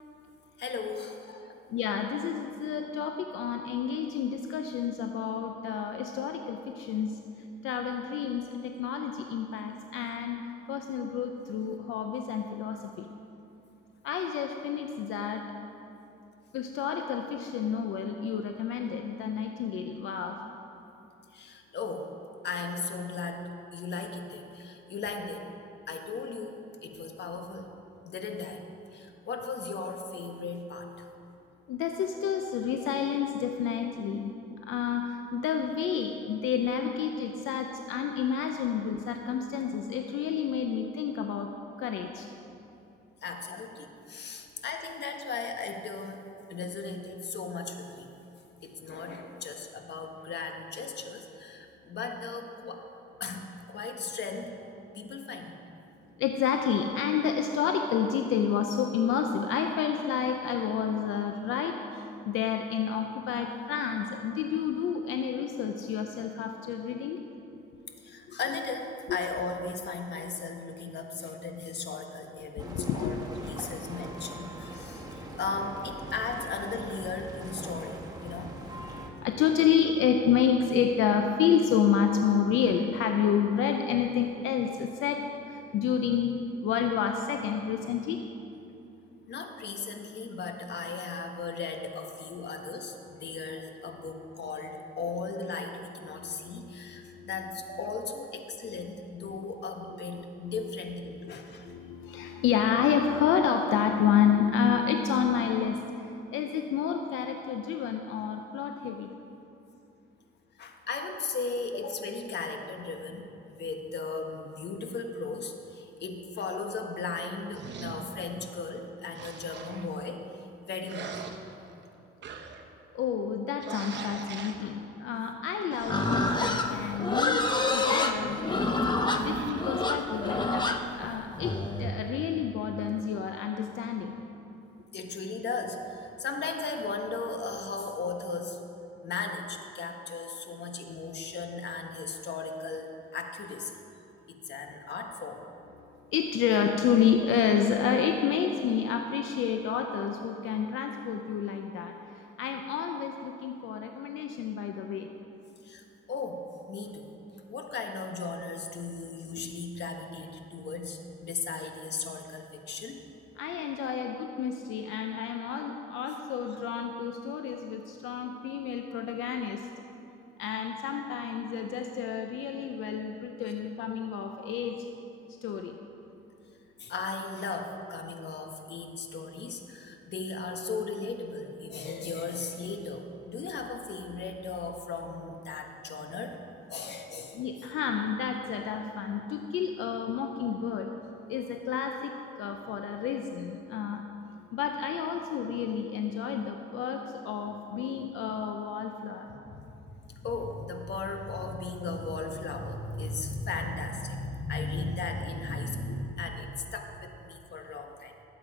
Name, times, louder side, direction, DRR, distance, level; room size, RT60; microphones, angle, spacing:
voice 1, 0.6-1.5 21.3-22.1 22.4-25.4 25.9-27.7 28.0-28.6 28.9-31.0 43.2-46.2 46.5-48.1 48.6-52.8 53.2-54.5 54.9-55.5 68.0-73.2 73.4-78.5 89.3-101.7 110.6-121.4 124.6-124.8 128.8-128.9 134.9-138.6 139.0-143.7 144.3-145.4 155.6-156.4 156.7-157.1 157.5-163.0 173.4-173.5 174.7-174.8 176.8-186.4 186.7-187.7 199.3-208.2, left 4 dB, 60° left, 4 dB, 1.5 m, -37 dB
voice 2, 1.7-7.2 7.6-10.4 10.7-13.1 14.0-15.4 16.5-20.4 31.7-34.3 34.7-41.5 41.8-42.3 56.2-67.2 72.6-73.7 75.3-75.4 78.4-78.5 78.8-86.3 86.6-88.2 93.2-93.3 96.1-97.3 101.6-109.1 122.9-127.5 127.7-128.4 129.1-134.1 146.1-152.0 152.4-155.1 163.4-169.7 170.4-174.9 175.4-175.8 187.3-190.9 191.3-194.0 194.5-199.3, left 8 dB, 90° left, 5 dB, 0.7 m, -29 dB
sound 1, 72.6-79.1, right 1 dB, 20° right, 1.9 m, -42 dB
sound 2, 117.5-118.1 119.1-119.9 120.8-121.8 122.2-122.7 123.6-124.6 125.7-126.4 129.0-129.6 130.1-130.5, right 6 dB, 60° right, 1.2 m, -41 dB
Livestock farm animals working animals, 125.9-131.9, left 3 dB, 20° left, 1.0 m, -28 dB
20.0 x 8.0 x 5.0 m, 2.8 s
cardioid pair, 90°, 20 cm